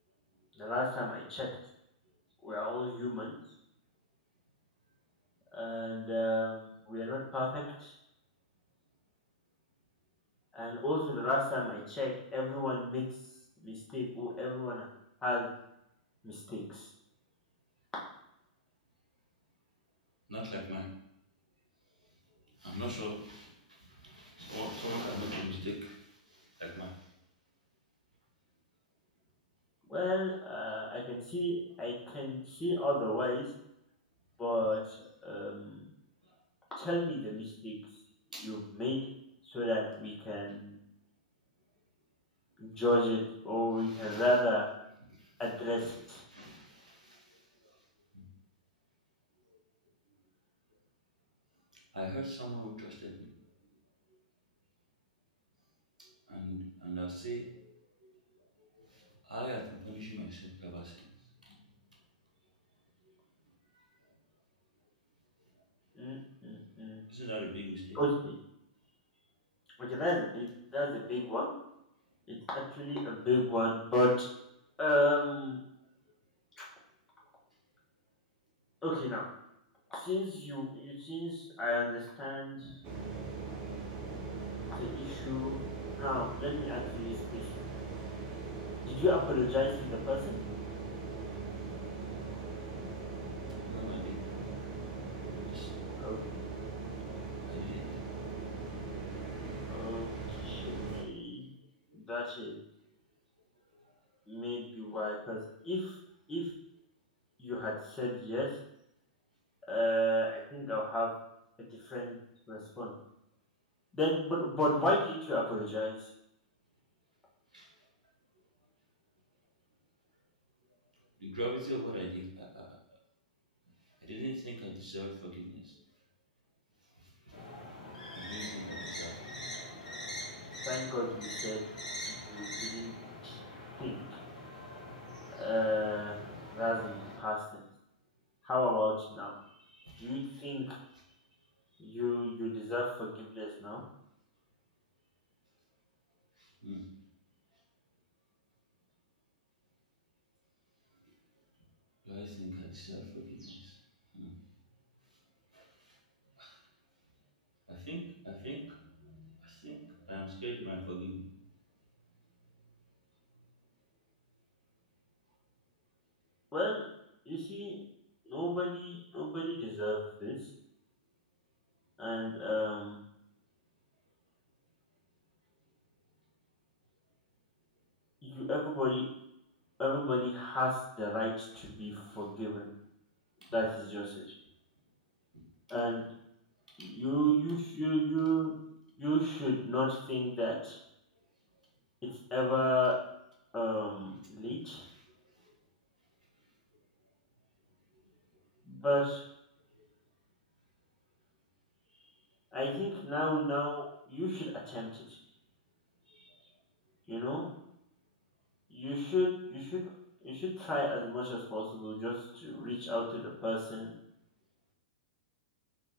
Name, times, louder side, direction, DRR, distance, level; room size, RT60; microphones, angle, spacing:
voice 1, 0.6-1.5 2.4-3.4 5.5-7.9 10.5-13.0 13.6-14.9 15.2-15.5 16.2-16.9 29.9-33.5 34.4-35.0 35.2-35.8 36.8-37.8 38.4-39.0 39.4-40.7 42.6-43.2 43.4-44.7 45.4-46.2 65.9-67.0 67.9-68.3 69.8-71.5 72.3-74.3 74.8-75.6 76.6-76.7 78.8-79.2 79.9-82.8 84.6-85.6 86.0-87.5 88.8-90.4 96.0-96.2 99.7-101.5 101.9-102.6 104.3-105.4 105.6-106.0 106.3-106.5 107.4-108.5 109.7-111.1 111.8-112.1 112.5-112.9 113.9-116.0 130.6-131.6 132.1-132.9 133.2-133.4 133.8-134.2 135.4-136.1 136.5-137.6 138.4-139.3 140.0-140.8 141.8-143.8 166.5-166.9 167.2-167.8 168.3-170.4 172.0-172.9 178.2-179.0 179.8-182.7 183.5-184.2 185.7-186.0 186.8-188.5 189.0-190.8 192.0-192.9 193.5-194.8 198.6-199.2 202.5-205.2 207.1-207.5 208.7-209.8 210.2-213.9, left 1 dB, 15° left, -5 dB, 1.4 m, -33 dB
voice 2, 20.3-20.9 22.6-27.1 38.3-38.5 43.8-44.4 45.1-45.5 45.8-47.7 48.1-48.2 51.7-53.3 53.6-53.7 56.0-57.7 58.0-58.1 58.7-61.0 61.4-61.6 63.1-63.2 63.7-63.8 67.1-68.0 93.7-94.3 95.5-95.7 97.5-97.9 101.9-102.0 102.2-102.3 105.6-105.7 117.5-117.7 121.2-122.8 124.0-125.8 127.2-127.4 128.1-129.4 139.5-140.5 140.9-141.0 146.4-146.8 152.0-153.8 154.1-154.3 155.5-156.0 156.4-156.6 157.7-161.3 183.4-183.5 185.3-185.4 186.8-186.9 194.7-195.0 199.7-199.8 202.0-202.1 206.1-206.5, equal, 85° right, -1 dB, 1.0 m, -42 dB
sound 1, 82.8-101.0, right 4 dB, 35° right, 0.8 m, -40 dB
sound 2, 127.3-137.2, left 1 dB, 80° left, 1.1 m, -44 dB
4.2 x 3.0 x 2.9 m, 0.78 s
figure-of-eight pair, 100°, 4 cm